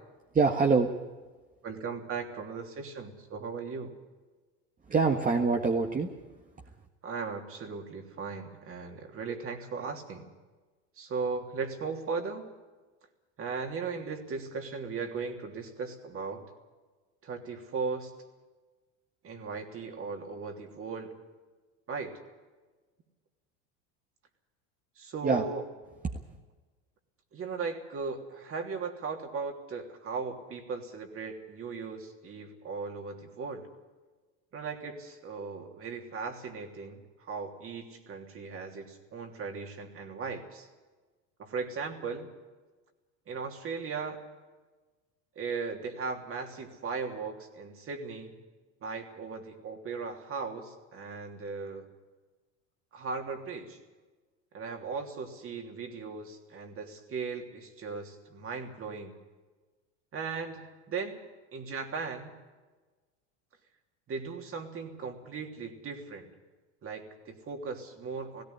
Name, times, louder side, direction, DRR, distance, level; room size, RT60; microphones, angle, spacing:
voice 1, 0.3-0.9 4.9-6.1 25.2-25.4, right 4 dB, 25° right, 4 dB, 1.6 m, -24 dB
voice 2, 1.6-3.9 7.0-10.3 11.0-12.5 13.4-16.4 17.2-18.1 19.2-21.2 21.9-22.2 25.0-25.6 27.3-33.7 34.5-40.7 41.4-42.3 43.3-44.2 45.3-48.4 48.8-51.9 52.9-53.8 54.5-59.2 60.1-62.3 64.1-66.3 66.8-68.4, right 4 dB, 40° right, 4 dB, 3.2 m, -37 dB
17.5 x 16.5 x 9.8 m, 1.3 s
hypercardioid pair, 95°, 35 cm